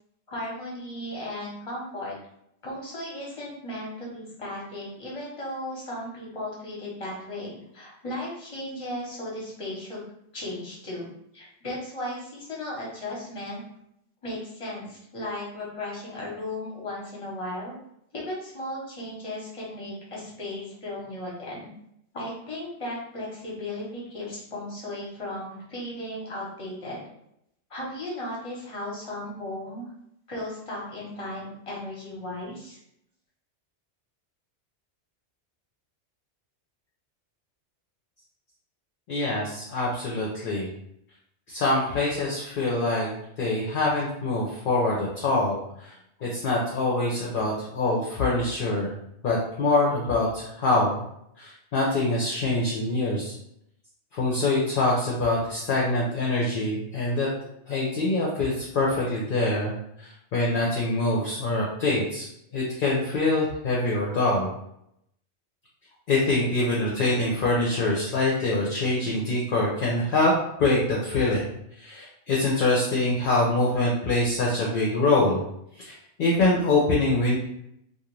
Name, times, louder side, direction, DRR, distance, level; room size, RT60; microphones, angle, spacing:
voice 1, 0.3-2.1 2.6-10.0 10.3-11.1 11.3-13.6 14.2-17.7 18.1-21.7 22.1-27.0 27.7-29.9 30.3-32.8, left 1 dB, 30° left, -5 dB, 0.9 m, -36 dB
voice 2, 39.1-40.7 41.5-45.9 46.2-49.0 49.2-51.0 51.4-53.3 54.1-57.3 57.7-62.3 62.5-64.5 66.1-70.3 70.6-71.5 71.8-75.4 75.8-77.4, left 2 dB, 55° left, -4 dB, 0.7 m, -24 dB
2.4 x 2.4 x 3.0 m, 0.76 s
omnidirectional pair, 1.2 m